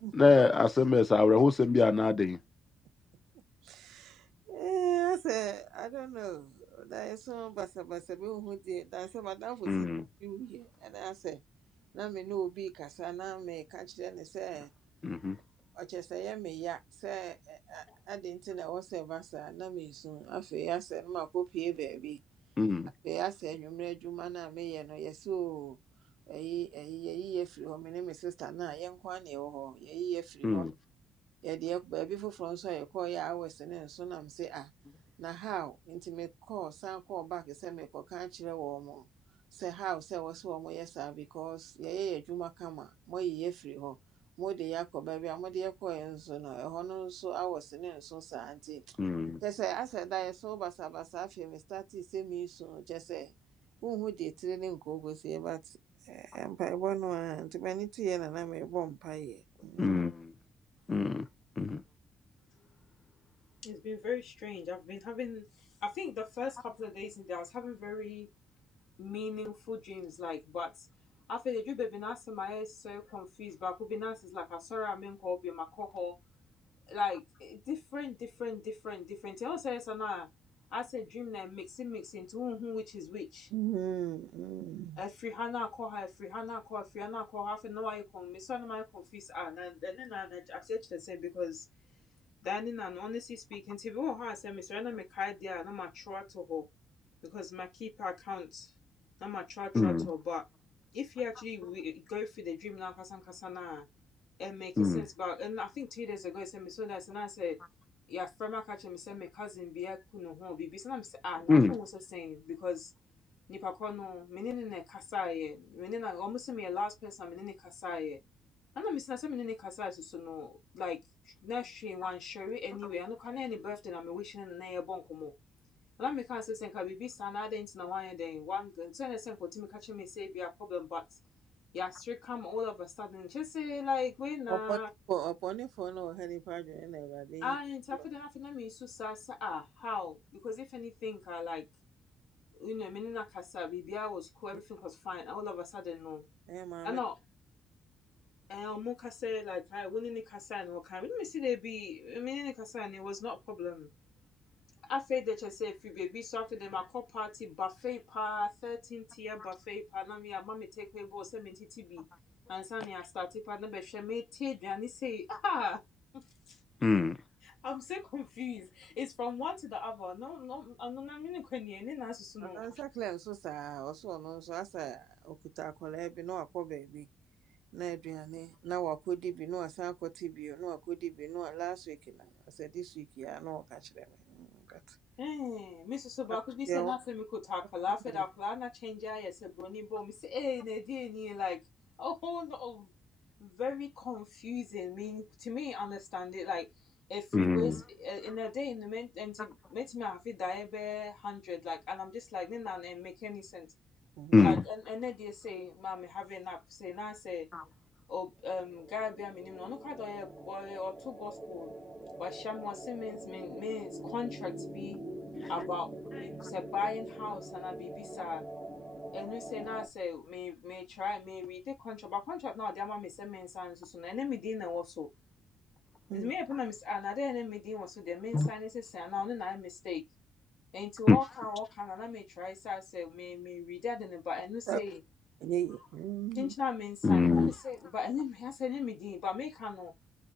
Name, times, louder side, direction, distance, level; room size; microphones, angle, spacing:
voice 1, 0.1-2.4 9.7-10.0 15.0-15.4 22.6-22.9 30.4-30.7 49.0-49.4 59.8-60.1 60.9-61.2 61.6-61.8 99.7-100.1 104.8-105.0 111.5-111.7 166.8-167.2 197.3-197.7 204.3-204.6 207.5-207.6 228.3-228.5 231.1-231.2 237.0-237.5, left 4 dB, 35° left, 0.3 m, -25 dB
voice 2, 3.6-9.9 10.2-11.4 11.9-14.7 15.8-22.2 23.0-25.8 26.3-30.7 31.4-34.7 35.2-39.0 39.5-44.0 44.4-48.8 49.4-53.3 53.8-55.8 56.0-60.0 61.6-61.7 83.5-85.0 134.5-134.8 135.1-137.6 146.5-147.0 172.4-177.1 177.7-182.3 182.6-185.0 186.7-186.9 204.2-204.4 226.1-226.3 234.7-234.8 235.4-236.5, right 11 dB, 85° right, 0.3 m, -38 dB
voice 3, 63.6-68.3 69.0-70.9 71.3-76.2 76.9-80.3 80.7-83.5 85.0-91.7 92.4-96.7 97.2-98.7 99.2-100.4 100.9-103.9 104.4-107.6 108.1-112.9 113.5-118.2 118.7-125.3 126.0-131.1 131.7-134.9 137.4-141.7 142.6-146.2 146.8-147.2 148.5-153.9 154.8-162.1 162.5-165.8 166.1-166.6 167.4-172.7 185.2-191.6 192.0-192.9 193.4-196.7 197.1-203.7 204.4-207.5 208.1-211.7 212.2-215.0 215.5-218.4 219.1-225.1 226.1-230.0 230.7-235.0 236.3-239.9, left 5 dB, 85° left, 0.9 m, -39 dB
sound 1, 208.4-219.9, right 1 dB, 20° right, 0.5 m, -44 dB
2.4 x 2.1 x 2.4 m
cardioid pair, 90°, 0 cm